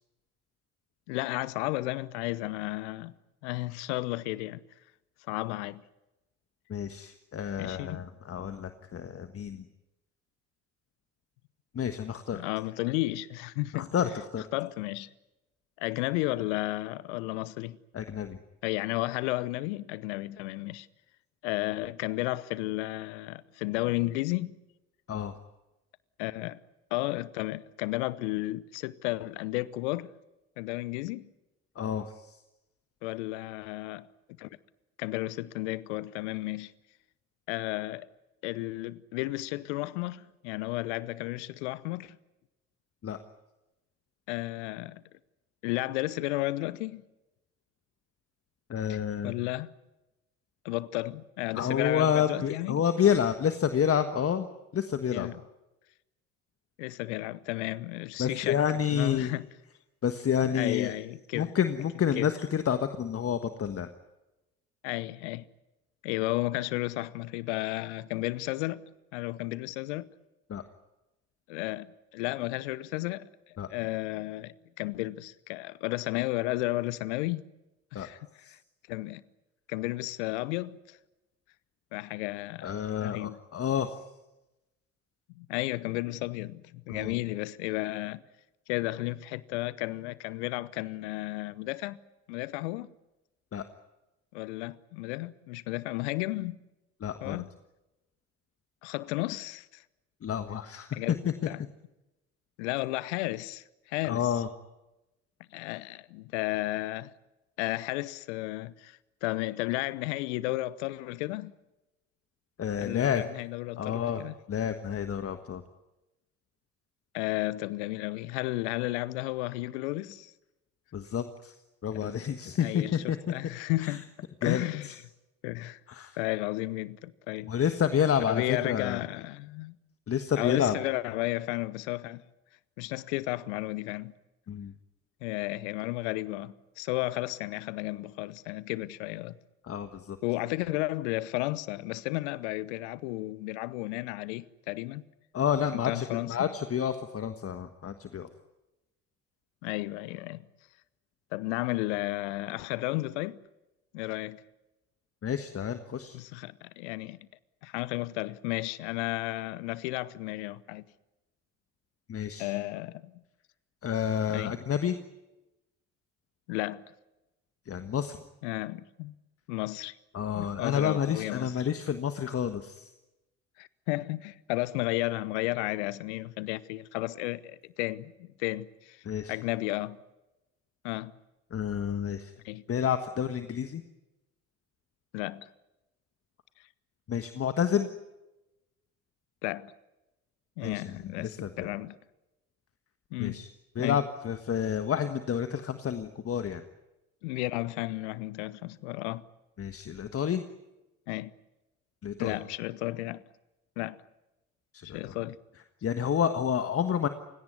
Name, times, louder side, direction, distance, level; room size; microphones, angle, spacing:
voice 1, 1.1-3.1 3.4-4.6 5.3-5.8 7.6-8.0 12.3-13.9 14.5-15.1 15.8-17.8 18.6-20.9 21.4-24.5 26.2-26.6 26.9-30.1 30.6-31.3 33.0-34.1 34.4-34.5 35.0-36.7 37.5-38.1 38.4-42.2 44.3-45.0 45.6-47.0 48.9-49.0 49.2-49.7 50.6-52.8 55.1-55.4 56.8-58.6 58.9-59.4 60.4-61.5 62.2-62.3 64.8-65.4 66.0-68.8 69.1-70.1 71.5-73.3 73.7-77.4 77.9-78.2 78.5-78.6 78.9-79.2 79.7-81.0 81.9-82.8 83.0-83.4 85.3-88.2 88.7-92.0 92.3-92.9 94.3-96.6 97.2-97.5 98.8-99.8 100.9-101.2 101.4-101.6 102.6-104.3 105.5-107.1 107.6-111.5 112.8-114.3 117.1-120.3 121.9-122.2 122.6-124.1 124.4-125.0 125.4-125.8 126.2-127.5 128.3-129.7 130.4-132.2 132.8-134.1 135.2-139.4 140.2-145.1 145.7-146.5 149.6-150.4 151.3-153.4 153.9-154.4 156.1-157.2 157.6-160.8 162.4-163.1 164.3-164.5 166.5-166.8 168.4-169.1 169.5-169.9 170.3-171.7 173.6-179.0 179.3-180.0 180.8-181.1 182.4-182.6 185.1-185.5 189.4-189.7 190.6-192.0 193.1-193.4 193.8-194.0 197.2-199.2 201.1-201.3 202.2-203.2 203.8-204.0 204.8-205.4, left 19 dB, 70° left, 0.9 m, -33 dB
voice 2, 6.7-9.7 11.7-12.4 13.7-14.5 17.9-18.4 25.1-25.3 31.7-32.4 43.0-43.2 48.7-49.4 51.5-54.5 54.7-55.3 58.2-59.3 60.0-60.9 61.3-63.9 70.5-70.6 73.6-73.7 77.9-78.1 78.4-78.5 82.6-84.0 86.9-87.1 93.5-93.6 97.0-97.4 100.2-101.5 104.0-104.5 112.6-113.2 113.8-114.2 114.5-115.6 120.9-121.5 121.8-123.3 123.8-124.0 124.4-124.9 125.9-126.2 127.5-129.0 130.1-130.8 134.5-134.7 139.6-140.2 145.3-148.3 155.2-156.2 162.1-162.5 163.8-165.0 167.7-168.2 170.1-172.9 179.0-179.3 181.5-182.3 182.7-183.8 187.1-187.9 190.6-191.7 193.2-193.5 193.7-196.6 199.6-200.4 202.0-202.3 204.7-205.1 205.8-207.1, left 8 dB, 40° left, 1.5 m, -29 dB
29.5 x 17.5 x 9.4 m
hypercardioid pair, 55°, 36 cm